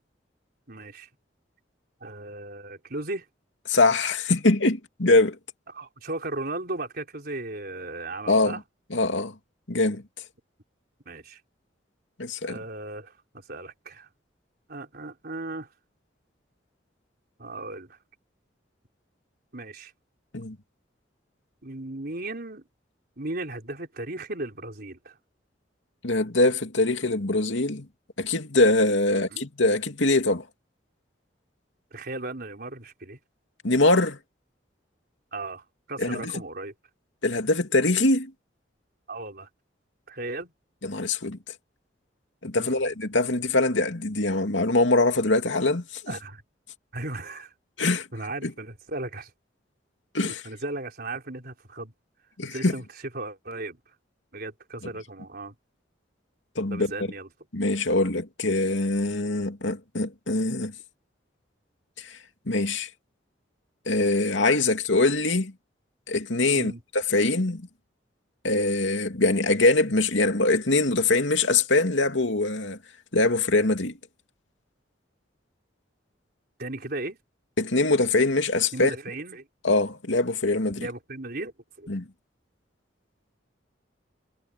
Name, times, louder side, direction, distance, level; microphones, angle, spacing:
voice 1, 0.7-1.1 2.0-3.3 5.7-8.6 11.1-11.4 12.4-14.1 14.7-15.7 17.4-18.0 19.5-19.9 21.6-22.7 23.2-25.2 29.1-29.4 31.9-33.2 35.3-36.7 39.1-39.5 40.1-40.5 42.6-43.0 46.1-46.4 46.9-47.5 48.1-49.3 50.2-51.9 52.5-52.8 53.1-53.8 54.3-55.5 56.7-57.3 66.5-66.8 76.6-77.2 78.7-79.5 80.8-81.5 81.8-81.9, right 2 dB, 55° right, 4.2 m, -36 dB
voice 2, 3.7-5.4 8.3-8.6 8.9-9.3 9.7-10.0 12.2-12.6 20.3-20.6 26.0-27.9 28.2-30.4 33.6-34.2 36.0-36.3 37.2-38.3 40.8-41.4 42.4-46.1 47.8-48.1 48.4-48.5 50.1-50.3 52.4-52.7 56.6-56.9 57.5-60.7 62.0-62.2 62.5-62.9 63.9-65.5 66.1-66.7 67.1-67.7 68.4-72.8 73.1-73.9 77.6-79.0 79.6-80.9 81.9-82.0, left 2 dB, 85° left, 2.6 m, -23 dB
head